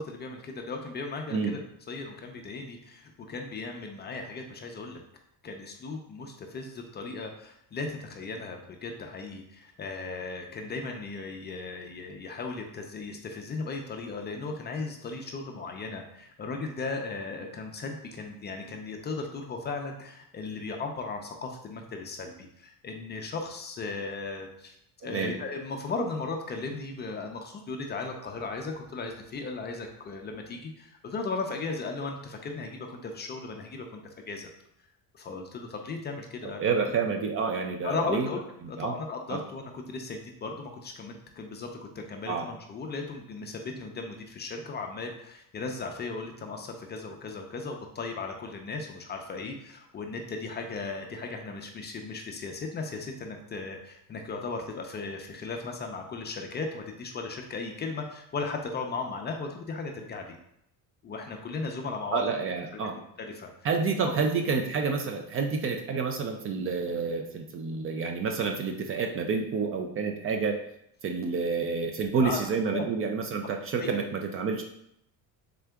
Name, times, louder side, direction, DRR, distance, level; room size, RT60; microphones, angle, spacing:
voice 1, 0.0-1.6 1.9-5.0 5.4-24.7 25.0-34.0 34.3-34.5 35.1-36.8 37.8-38.4 38.7-41.7 41.9-60.4 61.0-62.2 63.2-63.5 72.2-72.4 72.7-72.8 73.8-73.9, left 3 dB, 25° left, 3 dB, 0.4 m, -36 dB
voice 2, 36.4-38.3 38.8-38.9 39.3-39.4 42.3-42.4 62.1-62.9 63.6-70.6 71.0-74.6, right 5 dB, 35° right, 4 dB, 0.4 m, -29 dB
3.7 x 3.4 x 3.4 m, 0.76 s
cardioid pair, 125°, 40 cm